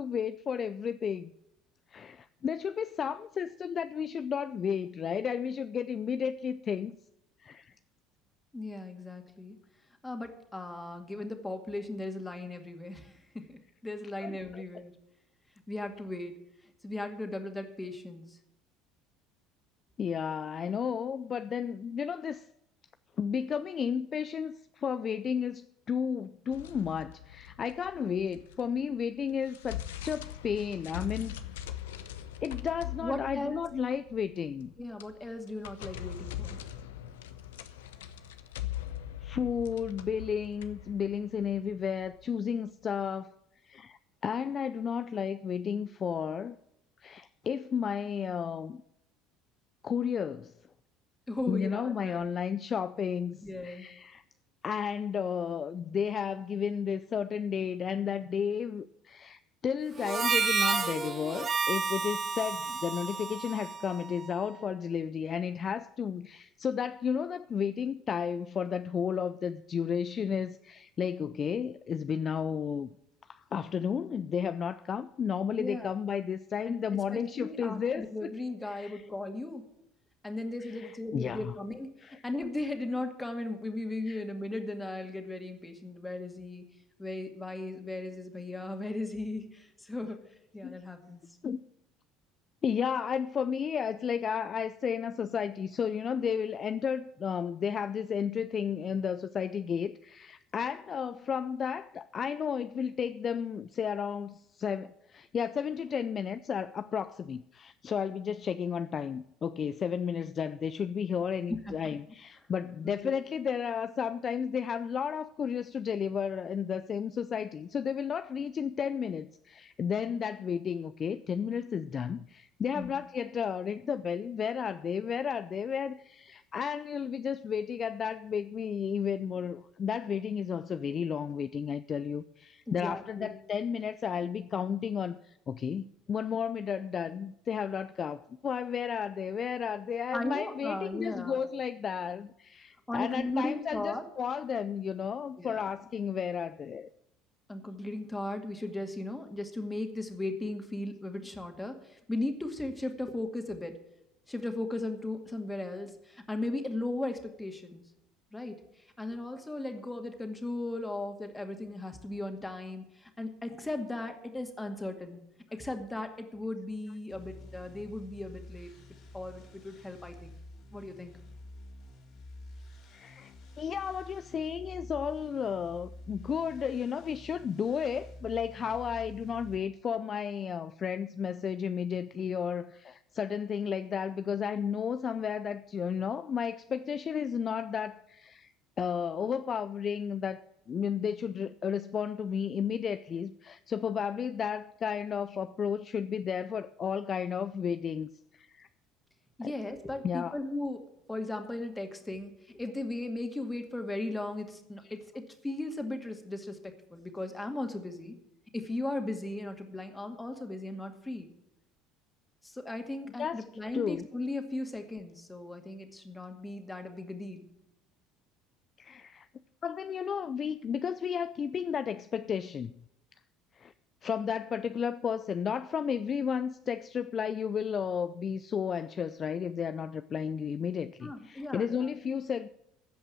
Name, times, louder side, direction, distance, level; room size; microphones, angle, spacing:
voice 1, 0.0-1.3 1.9-6.9 7.4-7.7 14.2-14.6 20.0-22.4 23.2-31.3 32.4-34.7 39.2-43.3 43.6-46.6 47.0-48.8 49.8-50.5 51.5-54.2 54.6-72.9 73.3-78.3 78.6-79.0 80.6-81.5 82.0-82.2 84.1-84.2 90.6-90.8 91.4-91.6 92.6-146.9 172.9-188.5 188.8-198.1 198.4-198.7 199.4-199.5 200.0-200.4 213.2-213.4 213.7-214.1 218.8-219.3 219.6-222.8 223.6-223.7 224.0-232.5, left 7 dB, 40° left, 0.4 m, -33 dB
voice 2, 8.5-9.6 10.0-14.9 15.7-16.3 16.8-18.4 33.0-33.6 34.8-36.6 51.3-52.3 53.4-53.9 75.6-75.9 76.7-76.8 77.1-79.7 80.2-81.9 82.2-86.6 87.0-90.2 90.5-91.2 111.5-111.6 111.8-112.0 112.8-113.1 122.7-122.9 132.7-133.4 140.1-141.4 142.9-144.0 145.4-145.7 147.5-153.8 154.3-157.8 158.3-165.2 165.5-168.7 169.1-170.4 170.7-171.1 199.4-200.8 201.1-208.2 208.5-211.3 212.4-217.4 231.0-231.9, left 2 dB, 10° left, 2.1 m, -37 dB
sound 1, 26.5-28.9 29.2-42.2, left 12 dB, 90° left, 0.7 m, -42 dB
Harmonica, 60.0-64.6, right 5 dB, 35° right, 1.1 m, -31 dB
sound 2, 167.1-179.6, left 1 dB, 65° left, 3.2 m, -49 dB
15.5 x 5.4 x 8.8 m
hypercardioid pair, 80°, 0 cm